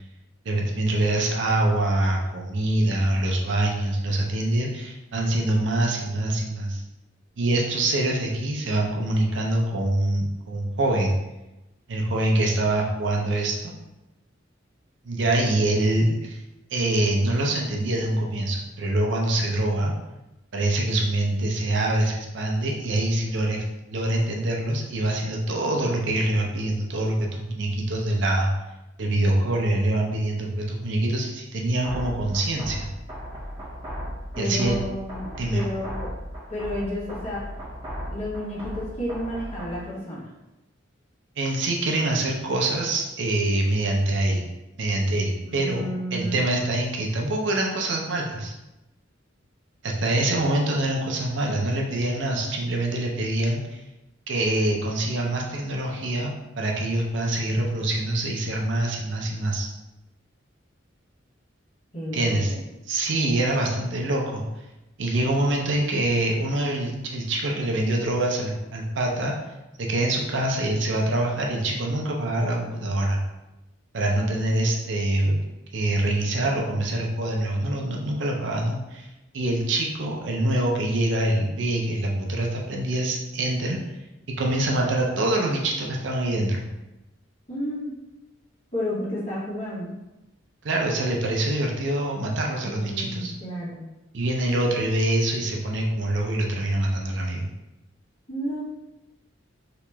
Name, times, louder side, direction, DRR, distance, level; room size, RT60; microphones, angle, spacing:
voice 1, 0.5-6.8 7.4-11.1 11.9-13.7 15.0-16.4 16.7-19.9 20.5-28.5 29.0-32.9 34.4-34.8 35.4-35.6 41.4-44.5 44.8-45.9 46.1-48.5 49.8-53.8 54.3-59.7 62.1-62.5 62.9-64.4 65.0-69.3 69.8-73.2 73.9-75.4 75.7-79.1 79.3-83.8 84.4-86.7 90.6-93.3 94.1-97.5, right 1 dB, 65° right, 0 dB, 0.6 m, -25 dB
sound 1, 31.8-39.8, equal, 20° right, 0.7 m, -36 dB
voice 2, 34.3-36.1 36.5-37.4 38.1-40.3 45.4-46.4 61.9-62.4 87.5-87.9 88.7-89.9 92.5-93.8 98.3-98.6, equal, 35° left, -9 dB, 1.4 m, -31 dB
2.9 x 2.9 x 3.4 m, 0.98 s
head